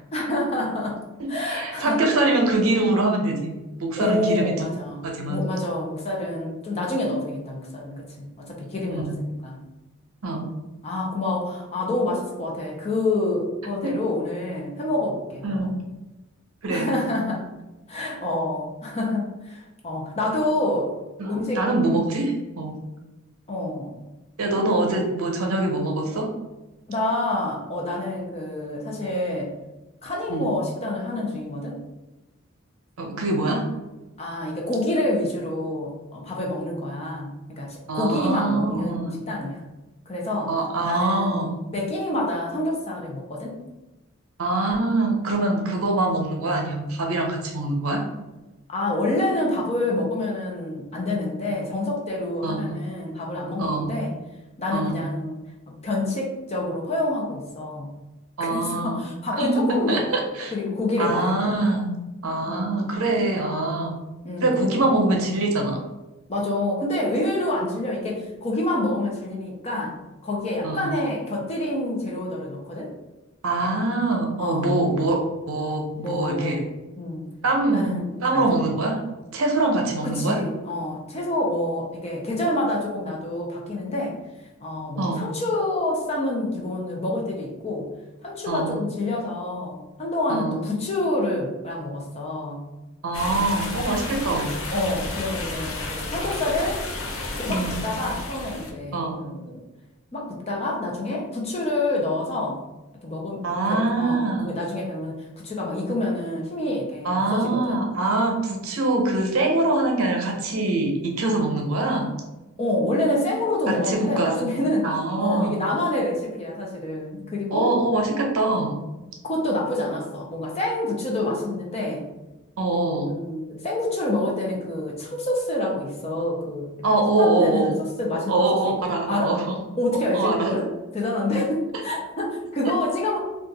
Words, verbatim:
삼겹살이면 그 기름으로 하면 되지. 목살은 기름이 좀 하지만. 뭐, 맞아. 목살은 좀 나중에 넣어도 되겠다. 목살은. 그치? 어차피 기름이 응. 없으니까. 어. 아, 고마워. 아, 너무 맛있을 것 같아. 그거대로 오늘 해 먹어볼게. 응. 그래. 어. 어, 나도 음식, 나는 뭐 먹지? 어. 어, 야, 너는 어제 뭐 저녁에 뭐 먹었어? 나, 어, 나는 그, 사실, 응. 카니부어 식단을 하는 중이거든? 어, 그게 뭐야? 아, 이게 고기를 위주로 어, 밥을 먹는 거야. 그러니까 시- 고기만 아, 먹는 식단이야. 그래서 아, 나는 아, 매 끼니마다 삼겹살을 먹거든? 아, 그러면 그거만 먹는 거야? 아니면 밥이랑 같이 먹는 거야? 아, 원래는 밥을 먹으면은 안 되는데, 정석대로 어, 하면은 밥을 안 어, 먹는데, 나는 어, 그냥 변칙적으로 허용하고 있어. 그래서 아, 밥은 조금 먹고, 그리고 고기를 먹고. 아, 아, 그래, 아, 그래, 음, 고기만 먹으면 질리잖아. 맞아. 근데 의외로 안 질려. 이게 고기만 먹으면 질리니까, 거기에 어, 약간의 곁들임 재료들을 넣거든? 아, 어, 어, 뭐, 뭐, 뭐, 뭐, 이렇게 뭐, 음, 땀, 나는, 땀으로 먹는 거야? 채소랑 같이 먹는 거야? 그치. 어, 채소, 뭐, 이게 계절마다 조금 나도 바뀌는데, 어, 뭐, 어, 상추 쌈은 기본으로 먹을 때도 있고, 상추가 어, 조금 질려서 한동안은 또 어, 부추를 랑 먹었어. 아, 어, 맛있겠다. 어, 그래서 이제 삼겹살을 좀 막 응, 굽다가, 처음에 이제, 어, 그, 막 굽다가 나중에 부추를 넣어서 이렇게 먹으면, 그, 어, 아, 그 나중에 그러면 부추가 막 익으면은 힘이 이렇게 없어지거든? 아, 아, 부추 그 생으로 하는 게 아니라 같이 익혀서 먹는 거야? 어, 원래는 생으로도 같이 먹었는데, 볶아서. 나중에는, 어, 아, 이게 나만의 레시피야, 사실은. 어, 그리고 어, 맛있겠다. 그것도 나쁘지 않았어. 뭔가 생 부추도 맛있는데, 어, 어, 그 생부추를 먹을 때는 그 참소스라고 있어. 그 어, 약간 어, 어, 소감되는 소스, 어, 맛있는 어, 소스. 어, 알아, 어, 알아? 어, 어, 어떻게 어, 알지? 알아. 그거를? 대단한데? 그거 찍어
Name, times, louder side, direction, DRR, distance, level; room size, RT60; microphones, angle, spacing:
voice 1, 0.1-1.0 1.3-2.0 4.0-9.6 10.8-15.7 16.7-17.4 17.9-20.9 21.3-21.6 23.5-23.9 26.9-29.5 30.0-31.8 34.2-39.7 40.1-40.6 40.8-41.4 41.7-43.6 48.7-54.1 54.6-55.4 55.8-57.9 58.4-60.2 60.5-61.7 62.5-62.8 64.2-64.6 66.3-72.9 74.4-74.7 76.0-76.6 77.0-77.3 77.7-78.4 80.0-84.2 84.6-87.9 88.2-92.6 94.7-96.8 97.4-99.6 100.1-102.6 103.0-107.9 112.6-114.9 115.2-117.7 119.2-122.0 123.0-126.7 127.2-127.7 128.0-128.6 129.1-129.4 129.8-130.7 130.9-133.2, left 1 dB, 30° left, -1 dB, 0.6 m, -27 dB
voice 2, 1.2-4.7 5.0-5.4 8.9-9.2 10.2-10.5 13.8-14.0 15.4-15.8 16.6-17.3 21.2-22.8 24.4-26.4 30.3-30.6 33.0-33.7 37.9-39.3 40.5-41.6 44.4-48.0 52.4-52.8 53.6-54.0 54.7-55.1 58.4-59.0 59.4-60.5 61.0-62.0 62.2-63.9 64.4-65.8 70.6-71.0 73.4-76.6 77.4-79.0 79.3-80.4 85.0-85.3 88.5-88.8 90.3-90.6 93.0-94.6 97.5-97.8 98.9-99.3 103.4-104.5 107.0-112.1 113.7-114.5 114.8-115.6 117.5-118.8 122.6-123.1 126.8-127.7 128.3-129.6 130.1-130.5 132.6-132.7, right 2 dB, 90° right, 1 dB, 0.7 m, -24 dB
sound 1, 93.1-98.7, left 2 dB, 70° left, 0.6 m, -32 dB
2.4 x 2.4 x 3.9 m, 1.0 s
head